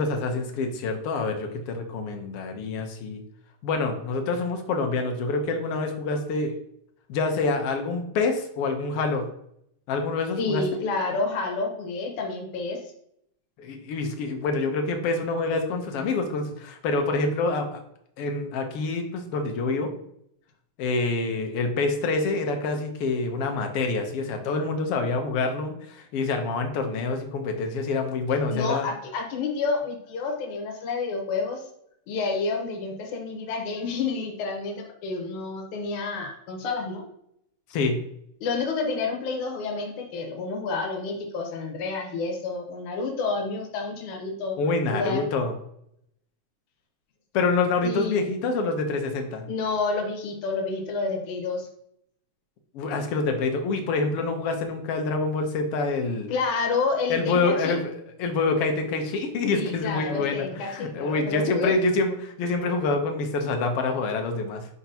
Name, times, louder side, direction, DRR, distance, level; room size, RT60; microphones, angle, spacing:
voice 1, 0.0-3.2 3.6-6.5 7.1-9.3 9.9-10.6 13.6-17.8 18.2-19.9 20.8-28.9 37.7-38.0 44.6-45.5 47.3-49.5 52.7-56.3 57.1-64.7, left 3 dB, 65° left, 5 dB, 1.7 m, -26 dB
voice 2, 10.4-12.8 28.5-31.6 32.1-37.1 38.4-44.6 44.9-45.2 47.8-48.2 49.5-51.7 56.3-57.8 59.5-61.7, left 4 dB, 80° left, 2 dB, 2.6 m, -29 dB
11.0 x 4.7 x 2.9 m, 0.73 s
omnidirectional pair, 3.4 m